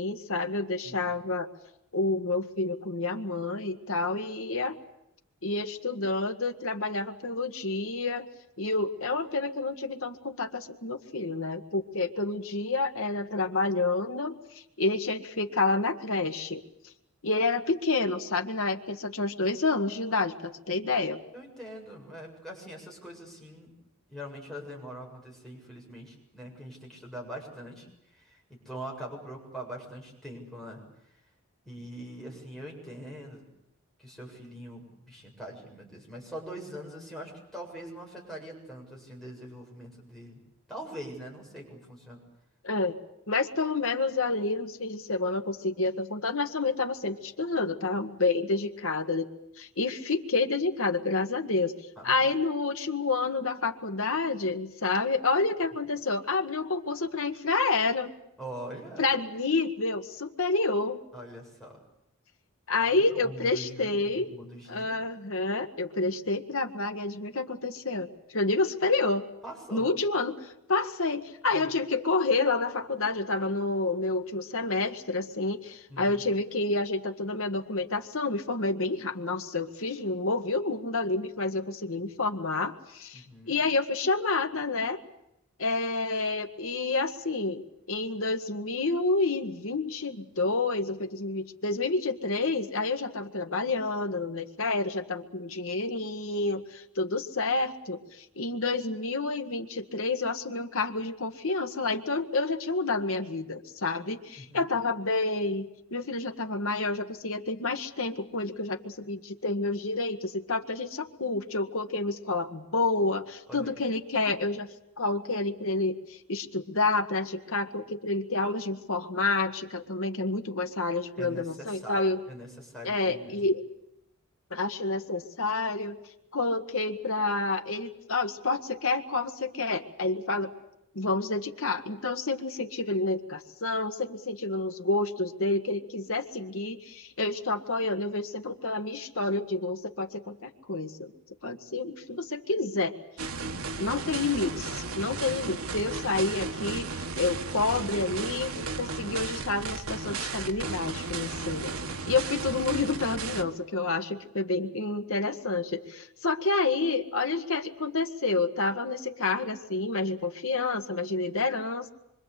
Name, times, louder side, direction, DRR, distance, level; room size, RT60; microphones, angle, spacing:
voice 1, 0.0-1.5 1.9-4.8 5.4-8.3 8.6-14.3 14.8-16.6 17.2-21.2 42.6-42.9 43.3-49.3 49.6-51.7 52.0-58.1 59.0-61.0 62.7-64.3 64.7-69.2 69.7-85.0 85.6-114.7 115.0-122.2 122.8-123.6 124.5-126.0 126.3-130.5 130.9-141.1 141.4-142.9 143.8-151.7 152.1-161.9, left 3 dB, 65° left, 6 dB, 1.7 m, -29 dB
voice 2, 0.8-1.3 21.3-23.7 24.1-27.9 28.1-30.8 31.6-33.4 34.0-40.4 40.7-42.2 52.0-52.3 58.4-59.1 61.1-61.8 63.0-65.0 69.4-69.9 71.5-71.7 75.9-76.3 83.1-83.6 104.4-104.7 113.5-113.8 121.2-123.4 143.4-143.5, equal, ahead, -2 dB, 7.6 m, -43 dB
Dr.Ruiner Slow Rhythm, 143.2-153.4, right 4 dB, 75° right, 1.7 m, -35 dB
25.5 x 24.5 x 8.3 m, 0.81 s
head